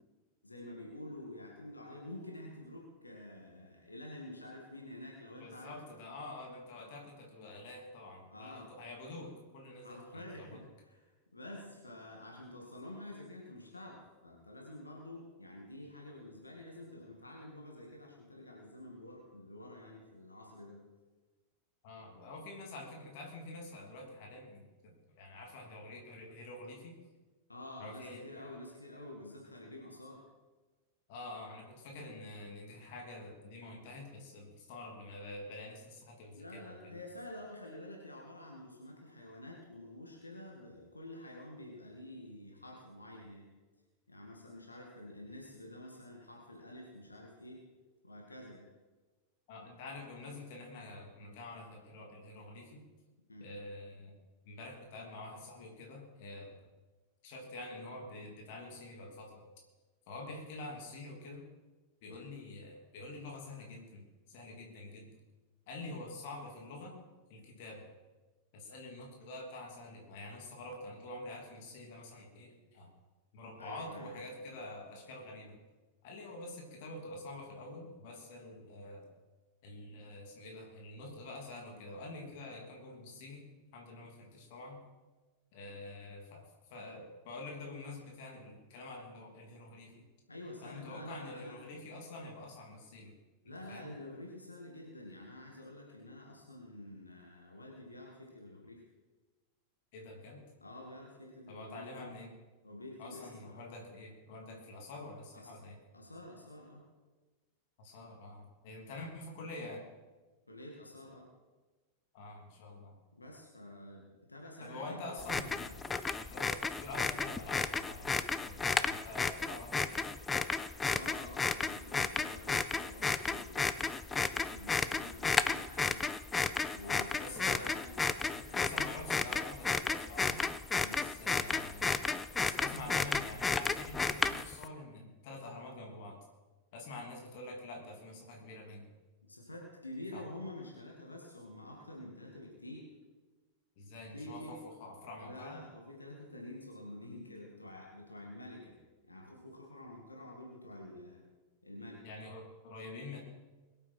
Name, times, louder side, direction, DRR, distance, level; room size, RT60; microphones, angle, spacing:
voice 1, 0.4-5.7 8.3-8.7 9.8-11.0 11.3-20.8 27.5-30.2 36.3-43.5 44.1-47.6 48.0-48.7 53.3-53.5 62.1-62.3 73.6-74.1 90.3-91.6 93.4-98.8 100.6-102.1 102.6-103.6 105.3-105.6 105.9-106.8 108.9-109.0 110.5-111.3 113.2-115.0 120.9-123.8 124.1-126.1 126.7-128.6 130.8-131.0 139.3-142.9 144.1-144.5 145.2-148.8 149.1-151.2 151.6-152.0, left 1 dB, 80° left, -1 dB, 2.2 m, -48 dB
voice 2, 5.3-10.7 21.8-26.9 27.8-28.3 31.1-37.0 49.5-52.8 53.4-54.2 54.5-56.6 57.2-59.4 60.1-61.4 62.0-65.1 65.7-67.0 67.3-67.9 68.5-72.9 73.3-75.6 76.0-79.1 79.6-83.4 83.7-84.8 85.5-86.4 86.7-90.1 90.6-93.2 93.7-93.9 99.9-100.4 101.5-102.4 103.0-105.8 107.8-109.8 112.1-113.0 114.6-115.8 116.2-120.1 126.8-127.7 128.5-130.4 130.9-132.0 132.4-136.2 136.7-138.9 140.1-140.3 143.8-145.6 152.0-153.2, left 2 dB, 50° left, 1 dB, 3.1 m, -47 dB
sound 1, 115.2-134.6, left 4 dB, 15° left, 0.6 m, -33 dB
22.0 x 8.8 x 4.5 m, 1.3 s
figure-of-eight pair, 90°, 0 cm